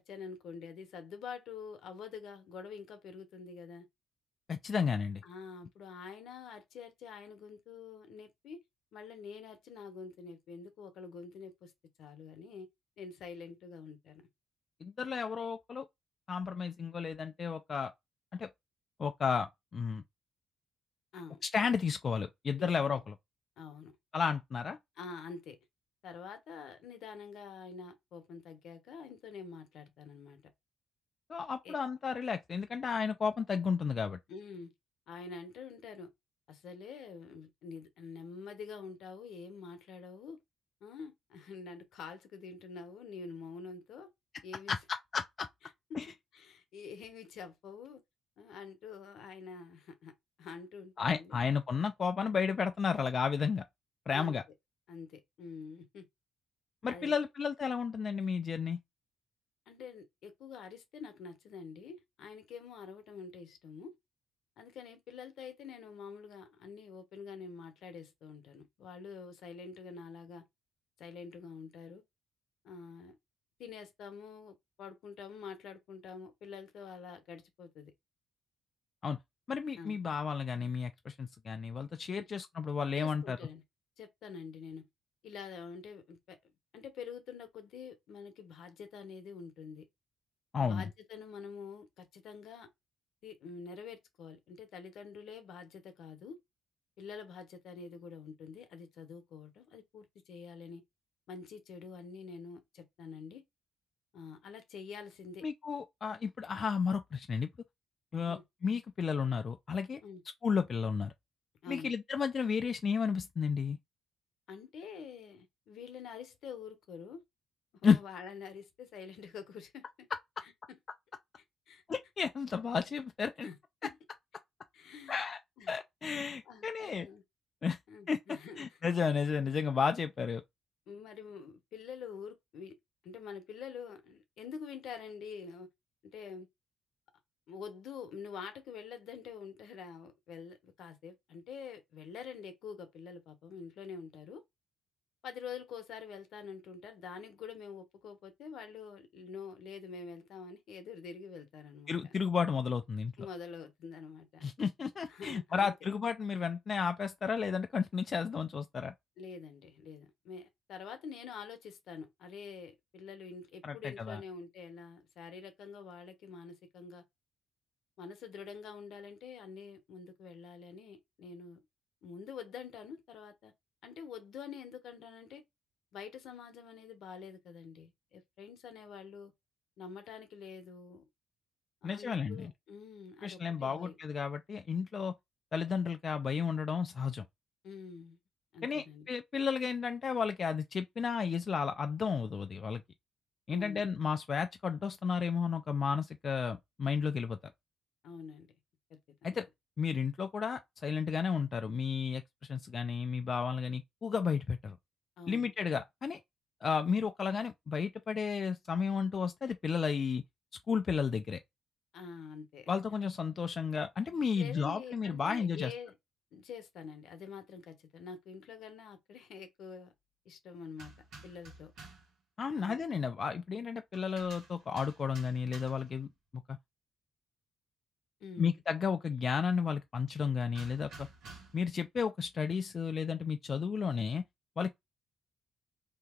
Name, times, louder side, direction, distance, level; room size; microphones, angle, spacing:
voice 1, 0.0-3.9 5.2-8.6 8.9-11.7 12.0-12.7 13.0-14.3 21.1-21.4 22.6-23.0 23.6-24.0 25.0-25.6 26.0-30.4 31.6-31.8 34.3-34.7 35.1-36.1 36.5-40.4 40.8-44.1 44.4-44.7 46.3-48.0 48.4-51.4 54.1-54.4 54.9-56.1 56.9-57.2 59.7-64.0 64.6-70.4 71.0-72.0 72.6-73.2 73.6-77.9 79.8-80.0 82.1-82.3 82.9-83.6 84.0-84.9 85.2-86.4 86.7-89.9 90.6-92.7 93.2-96.4 97.0-100.8 101.3-103.4 104.1-105.5 108.3-108.4 110.0-110.2 111.6-111.9 114.5-117.2 117.8-119.9 120.7-120.8 121.7-121.8 123.4-123.6 123.8-124.0 124.7-125.2 125.6-125.7 126.5-127.2 127.9-128.7 130.9-132.8 133.0-135.7 136.0-136.5 137.5-144.4 145.2-152.2 153.2-154.4 155.1-155.7 159.2-167.0 168.0-171.6 172.0-173.5 173.8-175.4 175.9-179.3 179.8-181.0 181.8-184.0 187.6-188.2 188.5-189.1 193.5-193.8 198.0-198.5 199.2-199.4 205.2-205.5 211.9-212.7 214.4-216.0 216.3-219.9 220.2-220.9 221.2-221.7 222.5-222.9 228.2-228.6, left 6 dB, 75° left, 0.8 m, -47 dB
voice 2, 4.5-5.2 14.8-15.8 16.3-17.9 18.3-18.5 19.0-20.0 21.5-23.1 24.1-24.8 31.3-34.2 44.7-45.5 45.9-46.1 51.0-53.6 54.1-54.4 56.8-58.8 79.0-79.2 79.5-83.4 90.5-90.9 105.4-107.5 108.1-110.0 110.4-111.1 111.7-113.8 117.8-118.0 121.9-123.5 125.1-125.4 125.7-127.1 127.6-127.8 128.1-130.4 151.9-153.1 154.4-158.9 163.6-164.2 181.8-182.5 183.2-185.1 185.5-187.2 188.6-192.8 193.5-197.4 199.2-199.4 199.8-202.2 202.5-204.8 205.3-206.2 206.6-210.2 210.7-211.4 212.7-215.7 222.4-226.1 226.3-226.6 228.4-231.1 231.5-234.2 234.6-234.7, left 6 dB, 45° left, 0.3 m, -33 dB
sound 1, 220.7-222.1 223.9-226.0 230.5-231.7, right 3 dB, 85° right, 1.6 m, -52 dB
2.8 x 2.8 x 3.5 m
cardioid pair, 90°, 0 cm